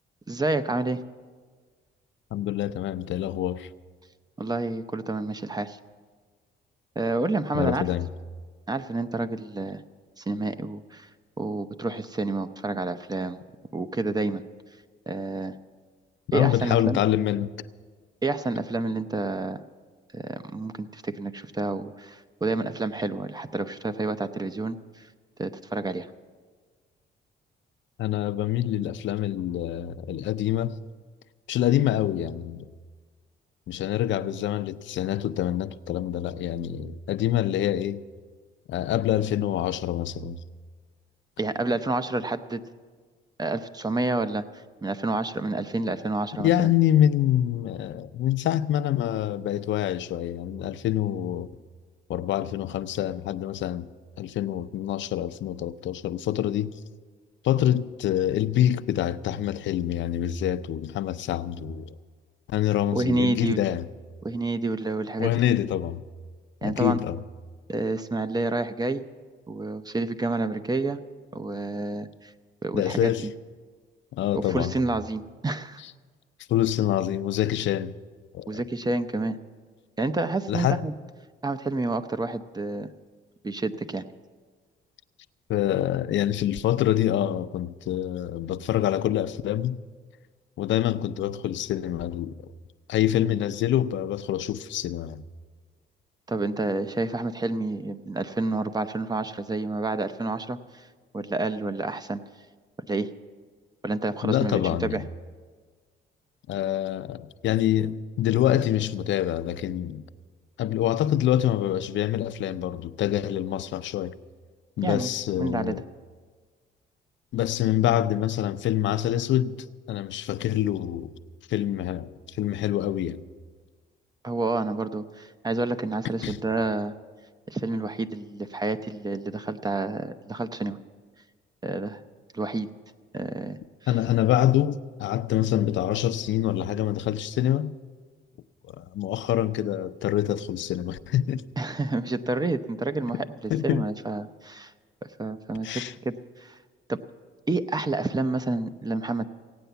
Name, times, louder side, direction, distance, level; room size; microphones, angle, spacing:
voice 1, 0.3-1.0 4.4-5.8 7.0-7.9 8.7-9.8 10.2-11.1 11.4-13.4 13.7-14.4 15.1-15.5 16.3-17.0 18.2-19.6 20.1-25.1 25.4-26.1 41.4-42.6 43.4-44.4 44.8-46.7 62.9-63.6 64.2-65.6 66.6-67.0 67.7-69.0 69.5-71.0 71.3-72.3 72.6-73.1 74.5-75.8 78.5-79.4 80.0-80.9 81.4-82.9 83.4-84.1 96.3-100.9 101.1-102.2 102.9-103.1 103.8-105.0 114.8-115.1 115.4-115.8 124.2-126.9 127.5-130.8 131.6-132.0 132.3-132.7 133.1-133.6 141.6-144.7 145.2-146.6 146.9-147.0 147.5-149.3, right 2 dB, 20° right, 0.7 m, -29 dB
voice 2, 2.3-3.7 7.5-8.1 16.3-17.5 28.0-30.8 31.5-32.7 33.7-38.0 38.7-40.4 46.4-51.5 52.1-53.9 54.2-56.7 57.4-61.9 62.5-63.8 65.2-66.0 66.6-67.2 72.7-73.3 74.1-74.7 76.5-77.9 78.3-78.6 80.5-80.9 85.5-89.8 90.6-92.3 92.9-95.2 104.2-105.0 106.5-110.0 110.6-114.1 114.8-115.8 117.3-119.6 119.9-121.1 121.5-123.2 126.2-126.4 133.9-137.7 138.8-141.4 143.5-143.8 145.6-145.9, left 12 dB, 70° left, 0.6 m, -26 dB
16.5 x 9.2 x 6.9 m
cardioid pair, 90°, 20 cm